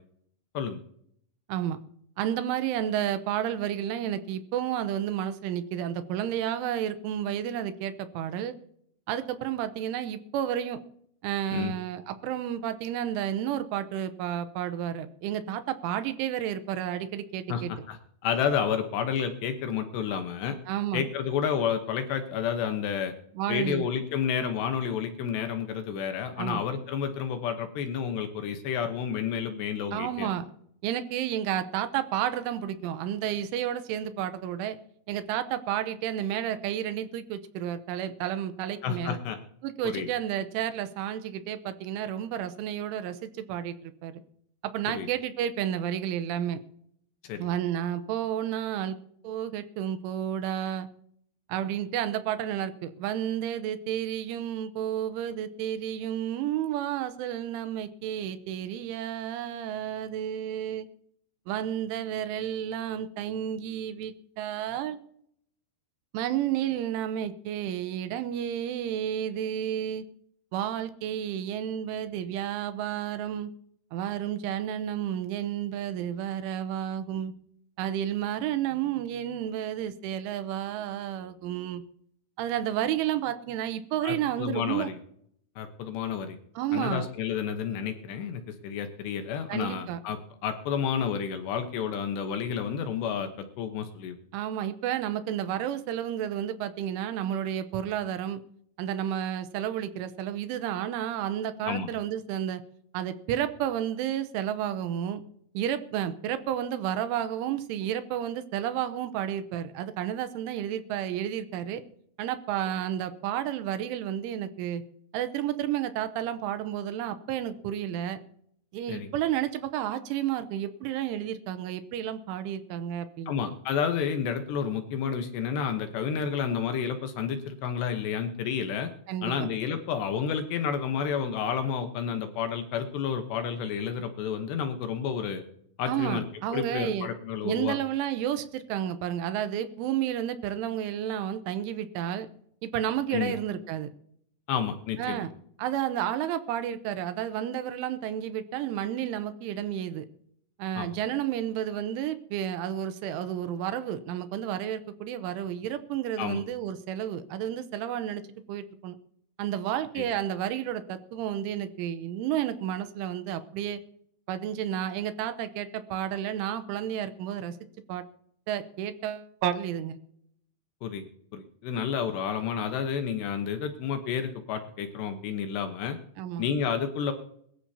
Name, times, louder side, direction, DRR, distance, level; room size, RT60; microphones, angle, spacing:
voice 1, 2.2-8.5 9.1-10.8 11.2-17.7 20.7-21.0 23.4-23.9 26.4-26.6 29.9-30.5 30.8-34.8 35.1-39.2 39.6-44.2 44.6-46.6 47.4-49.0 49.2-50.9 51.5-60.9 61.5-65.0 66.1-70.1 70.5-73.5 73.9-77.3 77.8-81.8 82.4-84.9 86.6-87.1 89.5-90.0 94.3-98.4 98.8-102.6 102.9-105.2 105.5-111.8 112.2-114.8 115.1-118.2 118.7-123.3 129.1-129.5 135.9-137.1 137.4-142.3 142.6-143.9 145.0-145.3 145.6-150.1 150.6-158.2 158.5-159.0 159.4-163.8 164.3-167.6 167.9-168.0 168.5-170.0 176.2-176.5, right 10 dB, 80° right, 11 dB, 3.3 m, -31 dB
voice 2, 17.5-18.0 18.2-20.6 20.9-23.1 23.5-30.3 38.8-39.4 39.8-40.1 44.9-45.1 47.2-47.5 84.0-85.0 85.6-86.4 86.7-94.2 101.6-101.9 118.9-119.1 123.3-128.9 129.2-135.4 135.8-136.2 136.5-137.8 143.1-143.3 144.5-145.3 150.8-150.9 156.2-156.4 160.0-160.1 170.8-171.1 171.3-176.0 176.4-177.1, left 7 dB, 70° left, 6 dB, 2.9 m, -30 dB
22.0 x 13.0 x 2.8 m, 0.68 s
omnidirectional pair, 5.6 m